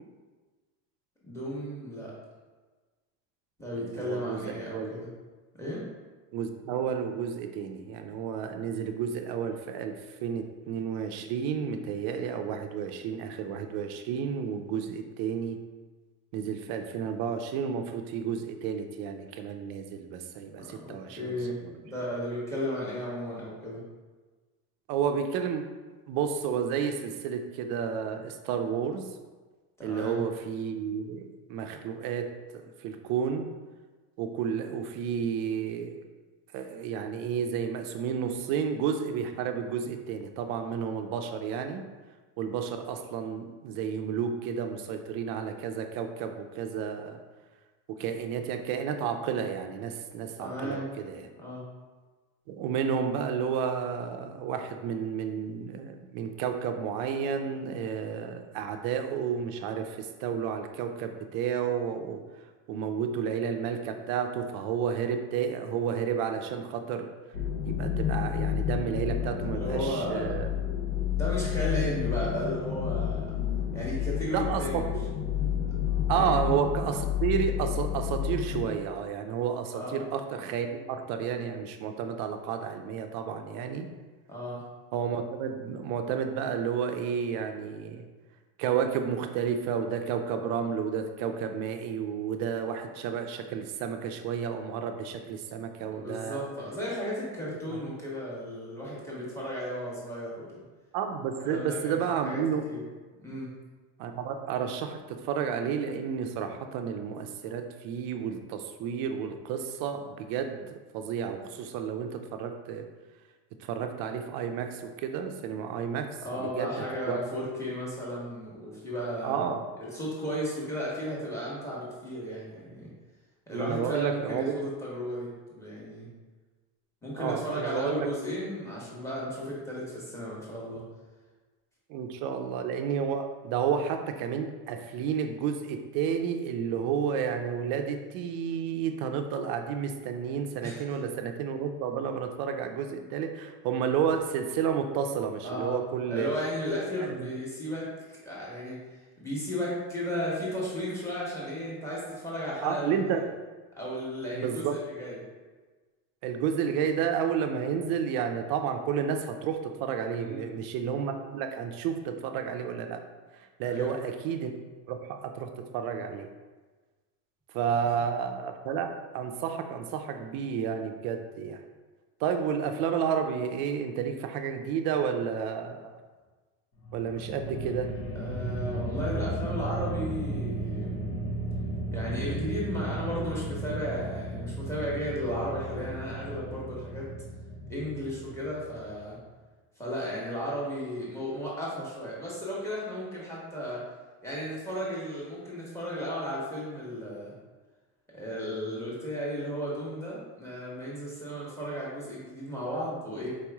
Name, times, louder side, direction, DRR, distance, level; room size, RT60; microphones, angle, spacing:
voice 1, 1.2-2.1 3.6-5.1 5.6-5.8 20.6-21.6 21.8-23.8 29.8-30.2 50.4-50.8 51.4-51.7 69.5-70.2 71.1-73.3 73.7-74.9 76.1-76.3 79.7-80.0 84.3-84.6 95.9-100.5 101.4-102.4 102.7-102.9 103.2-103.5 116.2-119.4 119.8-122.9 123.5-126.1 127.0-130.8 140.6-140.8 145.4-145.8 146.1-148.8 149.2-153.2 153.8-155.2 160.2-160.5 163.7-164.1 167.7-167.8 178.1-181.1 181.9-187.1 187.7-189.2 189.8-193.8 194.2-197.3 198.1-203.3, equal, 5° left, -6 dB, 1.3 m, -34 dB
voice 2, 3.7-4.9 6.3-15.6 16.3-21.8 24.9-25.6 26.1-29.0 29.8-32.3 32.5-33.5 34.2-36.0 36.5-41.8 42.4-47.2 47.9-51.3 52.5-62.2 62.7-67.1 67.6-70.5 74.3-74.8 76.1-83.9 84.9-88.0 88.6-96.4 97.7-97.8 100.9-102.6 104.0-112.9 113.6-116.1 116.4-117.2 119.2-119.7 123.5-124.6 127.2-127.9 131.9-146.4 147.2-147.3 152.6-153.2 154.3-154.7 156.2-163.0 163.3-164.5 164.9-166.3 167.5-171.6 172.2-176.0 176.9-177.9 201.5-201.6, right 7 dB, 50° right, 6 dB, 0.5 m, -31 dB
Drone Sound, 67.3-78.6, left 9 dB, 85° left, 0.9 m, -30 dB
sound 1, 176.8-189.1, right 1 dB, 70° left, 1.4 m, -35 dB
4.8 x 3.0 x 3.5 m, 1.3 s
supercardioid pair, 135°, 46 cm